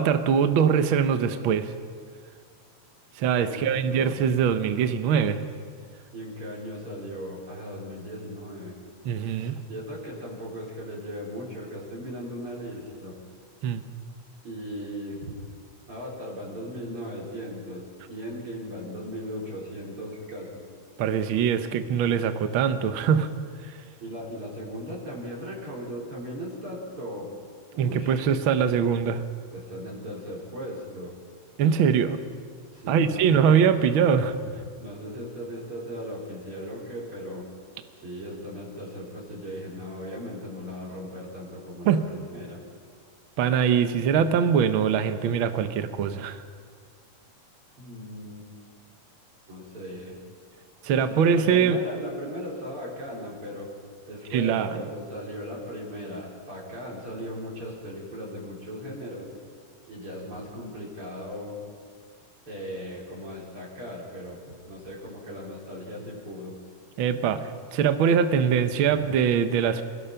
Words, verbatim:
Avatar tuvo dos reestrenos después. O sea, es que Avengers es de dos mil diecinueve. ¿Y en qué año salió? Ah, dos mil diecinueve. Uh-huh. Y eso que tampoco es que le lleve mucho, que estoy mirando una lista. Mm. Y Avatar va en dos mil novecientos y Endgame va en dos mil ochocientos casi. Parece sí, es que no le sacó tanto. y, la, y la segunda también recaudó, también está todo. ¿En qué puesto está la segunda? Está en el tercer puesto. ¿En serio? Ay, sí, no había pillado. No sé si esta lista sea la oficial o qué, pero sí, está en el tercer puesto. Yo dije, no, obviamente no la va a romper tanto como la primera. Pana, y si será tan bueno, la gente mira cualquier cosa. Mm, no sé. ¿Será por ese...? La primera, la primera estaba bacana, pero es que la... cuando salió la primera, acá han salido muchas películas de muchos géneros y ya es más complicado eh, como destacar, pero no sé, como que la nostalgia se pudo. Epa, ¿será por esa tendencia de, de las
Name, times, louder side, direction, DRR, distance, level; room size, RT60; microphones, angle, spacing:
voice 1, 0.0-1.7 3.2-5.4 9.0-9.6 13.6-13.8 21.0-23.3 27.8-29.2 31.6-32.2 32.9-34.3 41.8-42.0 43.4-46.4 50.8-51.8 54.3-54.8 67.0-69.8, right 7 dB, 90° right, 9 dB, 1.1 m, -22 dB
voice 2, 3.4-4.4 6.1-8.8 9.1-13.2 14.4-15.3 15.9-20.6 24.0-27.3 27.7-28.2 29.5-31.1 32.7-33.5 34.8-37.5 38.0-42.6 47.8-48.5 49.5-50.2 50.9-53.7 54.1-59.3 59.9-61.6 62.5-66.6 68.9-69.1, equal, 40° right, -4 dB, 4.5 m, -38 dB
27.5 x 17.5 x 5.7 m, 2.1 s
omnidirectional pair, 3.7 m